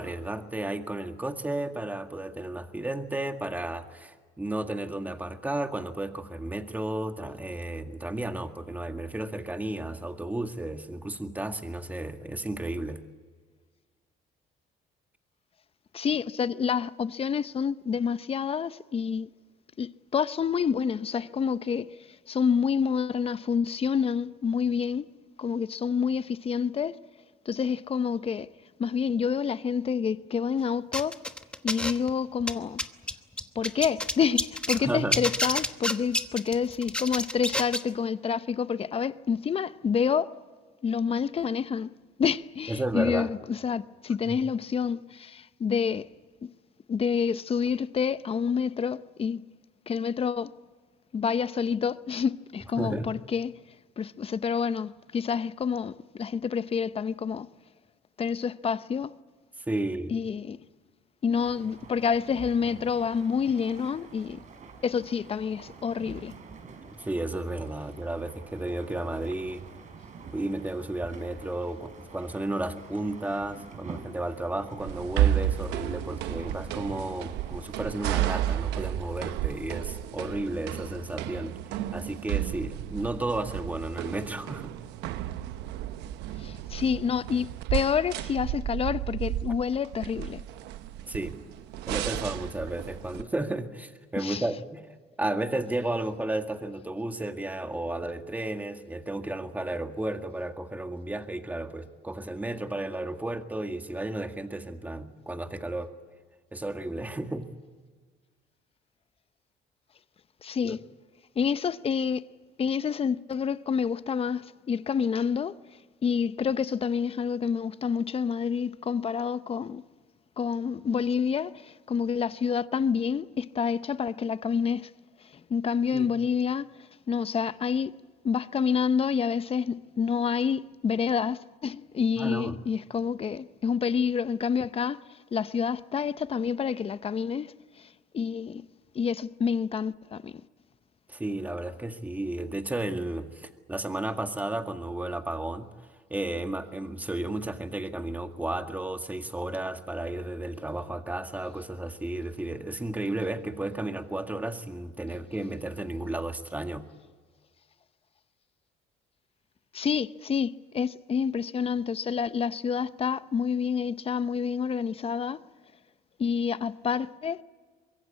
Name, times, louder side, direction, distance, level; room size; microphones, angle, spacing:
voice 1, 0.0-13.0 34.8-35.2 42.7-43.3 44.2-44.4 52.8-53.1 59.7-60.2 67.0-69.6 70.3-84.7 91.1-91.4 91.9-94.9 95.2-105.9 106.5-107.5 110.6-110.8 125.9-126.1 132.2-132.6 141.1-145.7 146.1-156.9, right 1 dB, 10° right, 2.0 m, -33 dB
voice 2, 15.9-19.3 19.8-21.9 22.3-25.1 25.4-27.0 27.5-28.5 28.8-31.2 31.6-32.8 33.5-40.3 40.8-41.9 42.2-46.1 46.9-49.4 49.9-50.5 51.1-53.5 54.0-57.5 58.2-59.1 60.1-60.6 61.2-64.4 64.8-66.3 86.4-90.4 94.2-94.4 110.4-110.8 111.4-112.2 112.6-115.6 116.0-119.8 120.4-124.9 125.3-126.7 127.1-128.0 128.2-135.0 135.3-137.9 138.1-138.6 138.9-140.4 159.7-165.4 166.2-167.4, left 6 dB, 35° left, 0.8 m, -28 dB
friction balloon, 30.9-32.1 32.4-34.8 35.1-37.9, left 1 dB, 5° left, 1.2 m, -29 dB
sound 1, 61.3-78.5, right 5 dB, 45° right, 4.2 m, -47 dB
sound 2, 74.8-93.2, right 12 dB, 90° right, 1.0 m, -32 dB
24.5 x 22.0 x 8.4 m
cardioid pair, 110°, 17 cm